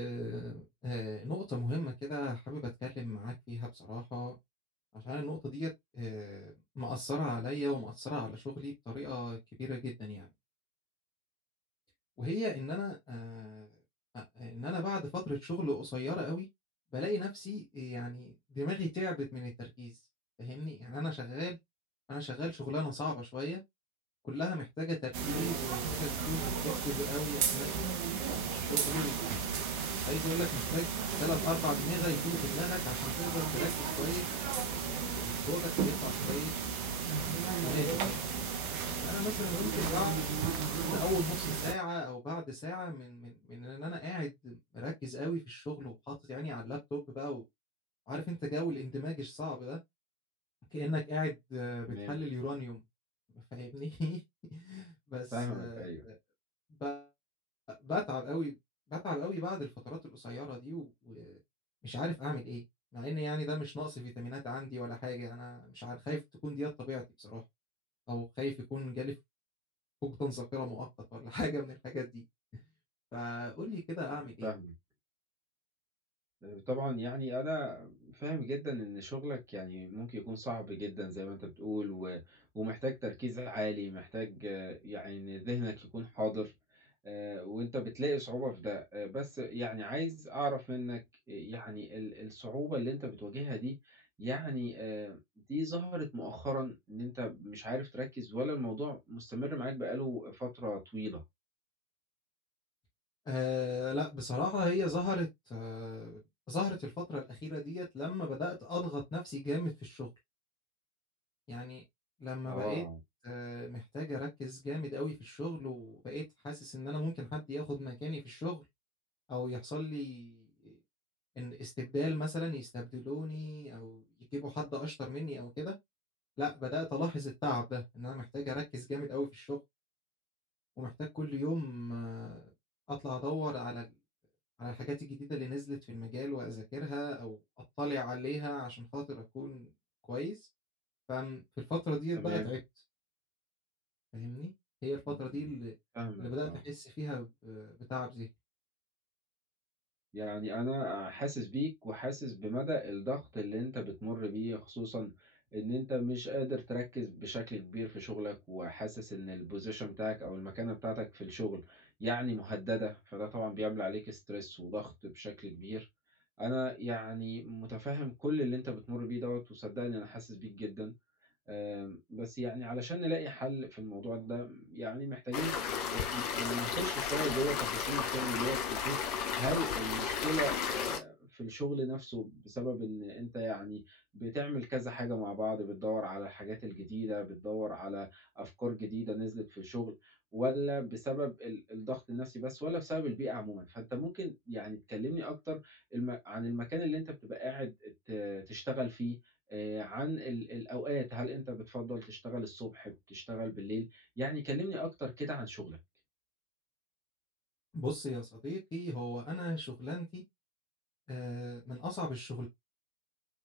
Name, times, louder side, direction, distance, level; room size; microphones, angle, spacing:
voice 1, 0.0-4.3 4.9-10.3 12.2-13.7 14.1-16.5 16.9-20.0 20.4-21.6 22.1-23.6 24.2-27.7 28.5-29.6 30.0-30.9 31.2-36.8 37.6-38.2 39.0-40.3 40.8-47.4 48.1-49.8 50.7-52.8 53.5-54.2 54.5-56.1 56.8-57.1 57.8-58.5 58.9-61.4 61.8-62.6 62.9-67.4 68.1-69.1 70.0-72.2 72.5-72.6 73.1-74.5 103.3-106.2 106.5-110.1 111.5-111.8 112.2-112.8 113.2-118.6 119.3-120.7 121.4-124.0 124.3-125.7 126.4-129.6 130.8-132.5 132.9-133.9 134.6-137.4 137.8-139.7 140.1-140.5 141.1-141.4 141.7-142.6 144.1-144.5 144.8-145.7 146.2-148.3 207.7-210.2 211.1-212.5, left 1 dB, 10° left, 1.0 m, -37 dB
sound 1, 25.1-41.7, right 6 dB, 35° right, 1.0 m, -34 dB
voice 2, 39.8-40.3 51.9-52.2 55.3-56.1 74.1-74.7 76.4-91.0 91.3-95.2 95.5-101.2 112.5-113.0 142.1-142.5 145.1-145.5 145.9-146.6 150.1-165.8 166.4-170.9 171.5-199.2 199.5-205.8, equal, 5° right, 1.5 m, -37 dB
sound 2, 175.3-181.0, left 7 dB, 30° left, 0.6 m, -34 dB
5.1 x 3.6 x 2.3 m
hypercardioid pair, 130°, 43 cm